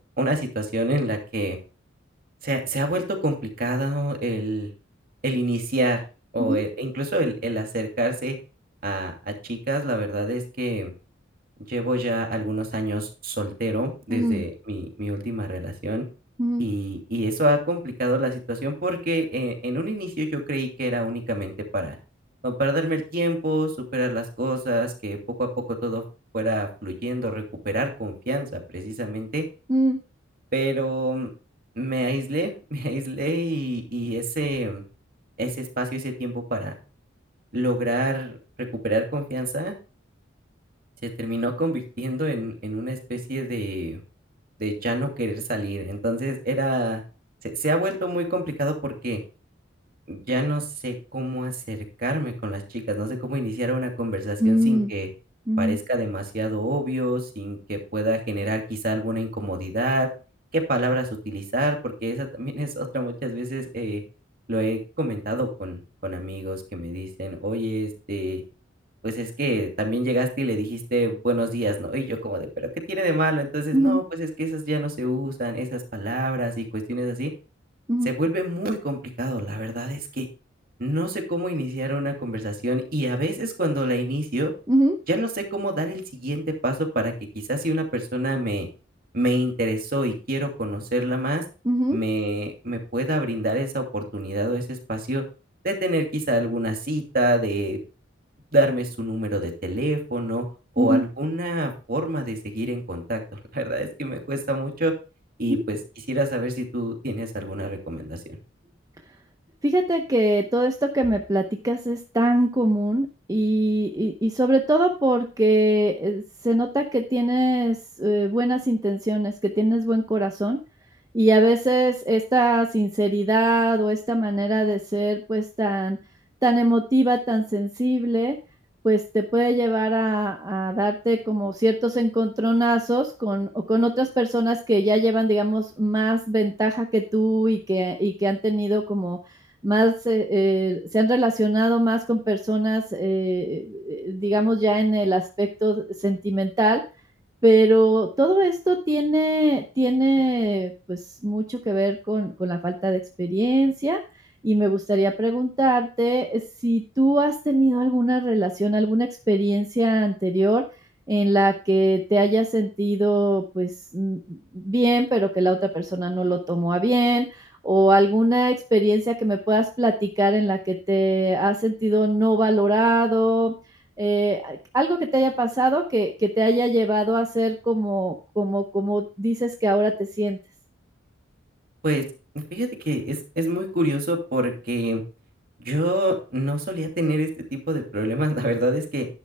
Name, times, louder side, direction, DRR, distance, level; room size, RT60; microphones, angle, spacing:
voice 1, 0.2-1.6 2.4-4.7 5.2-6.0 6.3-8.4 8.8-10.9 11.7-16.0 16.6-21.9 22.4-25.5 25.8-26.0 26.3-29.4 30.5-31.3 31.7-34.8 35.4-36.7 37.5-38.3 38.6-39.7 41.0-44.0 44.6-47.0 47.6-49.2 50.1-55.1 55.6-60.1 60.5-64.0 64.5-68.4 69.0-77.3 78.0-80.3 80.8-84.5 85.1-87.1 87.5-88.7 89.1-91.4 91.9-95.2 95.6-97.8 98.5-100.4 100.8-103.2 103.5-104.9 105.4-105.8 106.1-108.2 181.8-182.0 182.3-185.0 185.6-189.1, right 1 dB, 50° right, 4 dB, 2.6 m, -26 dB
voice 2, 14.1-14.4 16.4-16.7 29.7-30.0 54.4-54.9 55.5-55.8 73.7-74.0 77.9-78.1 84.7-85.0 91.6-92.0 100.8-101.0 105.5-105.6 109.6-120.6 121.1-126.0 126.4-128.4 128.8-139.2 139.6-146.8 147.4-154.0 154.4-160.6 161.1-173.5 174.0-180.4, right 1 dB, 20° right, 4 dB, 0.8 m, -22 dB
12.0 x 11.0 x 2.3 m, 0.32 s
head